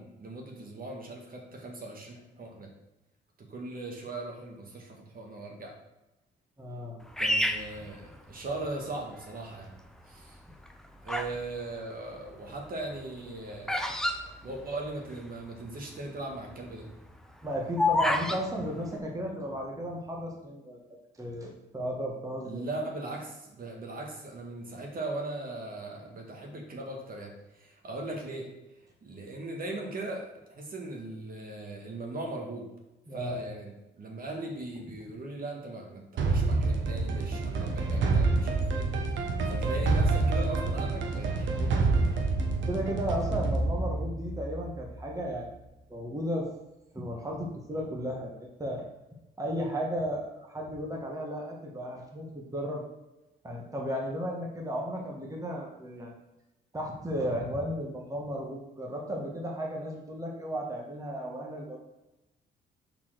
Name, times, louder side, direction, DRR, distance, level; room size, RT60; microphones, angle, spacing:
voice 1, 0.0-2.7 3.4-5.7 7.2-9.7 10.0-10.4 11.0-16.9 22.4-28.5 29.0-32.7 33.1-33.7 34.0-42.1, right 2 dB, 45° right, 0 dB, 1.7 m, -39 dB
voice 2, 6.6-7.0 17.4-20.8 21.2-22.6 33.1-33.5 42.7-45.5 45.9-46.5 46.9-48.8 49.4-52.8 53.4-56.1 56.7-61.8, equal, 15° right, -1 dB, 1.5 m, -34 dB
Bird vocalization bird call bird song, 7.2-8.7 9.3-9.8 10.5-11.4 11.7-15.2 15.5-15.6 15.7-16.1 16.5-18.4, left 1 dB, 5° left, 0.7 m, -29 dB
sound 1, 36.2-45.0, right 3 dB, 70° right, 1.2 m, -27 dB
5.7 x 4.6 x 6.2 m, 0.97 s
cardioid pair, 90°, 20 cm